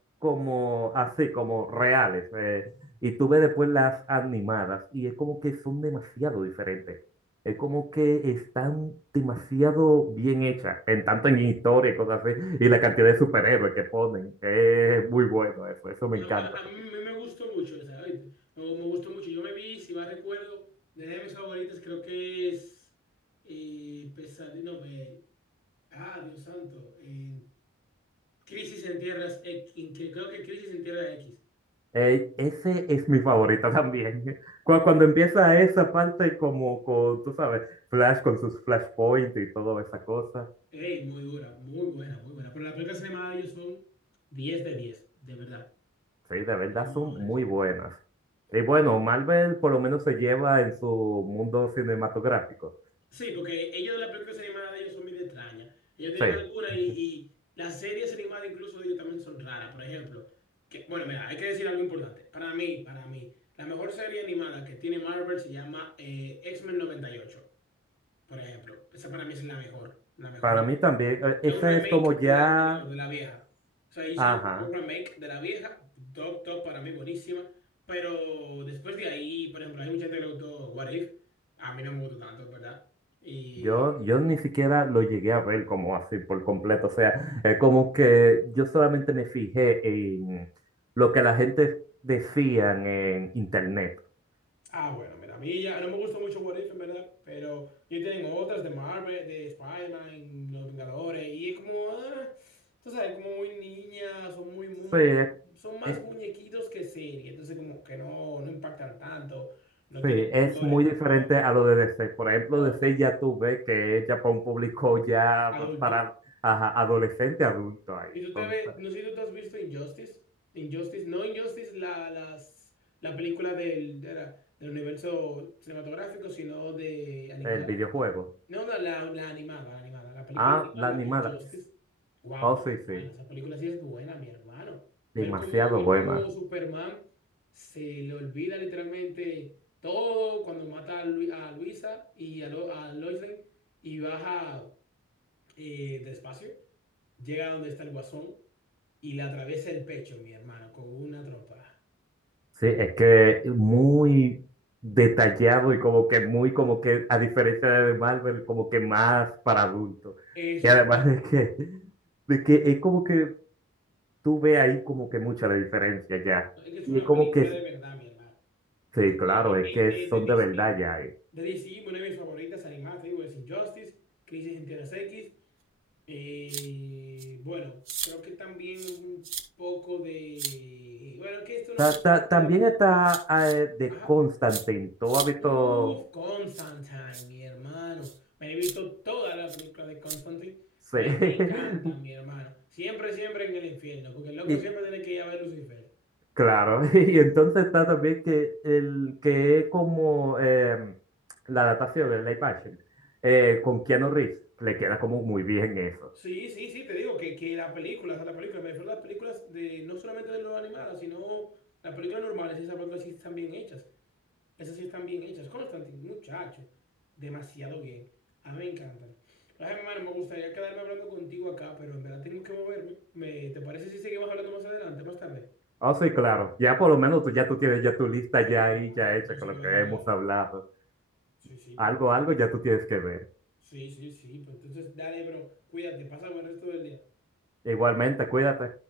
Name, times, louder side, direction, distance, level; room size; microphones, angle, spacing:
voice 1, 0.2-2.7 3.0-7.0 7.4-16.5 31.9-37.7 37.9-40.5 46.3-48.0 48.5-52.5 56.2-56.3 70.4-72.8 74.2-74.6 83.6-90.4 91.0-91.8 92.0-93.9 104.9-105.3 110.0-115.5 115.8-116.1 116.4-118.4 127.4-128.2 130.4-131.3 132.4-133.0 135.2-136.2 152.6-154.4 154.8-160.1 160.6-161.8 162.3-163.3 164.2-166.5 166.9-167.5 168.9-171.1 181.8-185.9 190.9-191.8 194.5-194.6 196.4-200.9 201.5-202.8 203.2-204.3 204.6-206.0 225.8-230.6 231.8-233.2 237.6-238.7, right 1 dB, 20° right, 0.7 m, -23 dB
voice 2, 16.1-20.7 21.0-22.8 23.4-25.2 25.9-27.4 28.5-31.4 34.7-34.8 40.7-43.9 44.3-45.7 46.8-47.3 53.1-55.7 56.0-57.3 57.6-60.3 60.7-63.3 63.6-67.4 68.3-70.6 71.5-73.4 73.9-77.5 77.9-81.1 81.6-82.8 83.2-83.8 94.7-105.1 105.6-109.6 109.9-111.3 112.5-112.8 115.5-116.0 118.1-120.2 120.5-122.5 123.0-127.8 128.5-131.6 132.2-132.6 132.9-134.8 135.1-137.1 137.6-139.5 139.8-143.5 143.8-144.7 145.6-146.6 147.2-148.4 149.0-151.7 160.3-161.1 166.6-168.3 169.0-170.7 171.3-173.9 174.3-175.3 176.1-179.3 179.6-183.0 183.9-184.1 185.4-190.6 190.9-195.9 206.2-211.5 211.8-213.8 214.6-216.6 217.2-218.0 218.4-225.5 228.4-230.2 231.4-231.9 233.7-237.0, left 1 dB, 45° left, 3.7 m, -36 dB
sound 1, 176.5-176.7 177.2-177.3 177.9-178.1 178.8-179.0 179.2-179.4 180.4-180.5 181.8-182.0 183.0-183.5 184.5-184.6 185.1-185.3 186.5-186.7 187.1-187.2 188.0-188.2 188.6-188.7 189.5-189.6 190.1-190.2, right 8 dB, 65° right, 1.3 m, -35 dB
12.0 x 6.2 x 3.1 m
head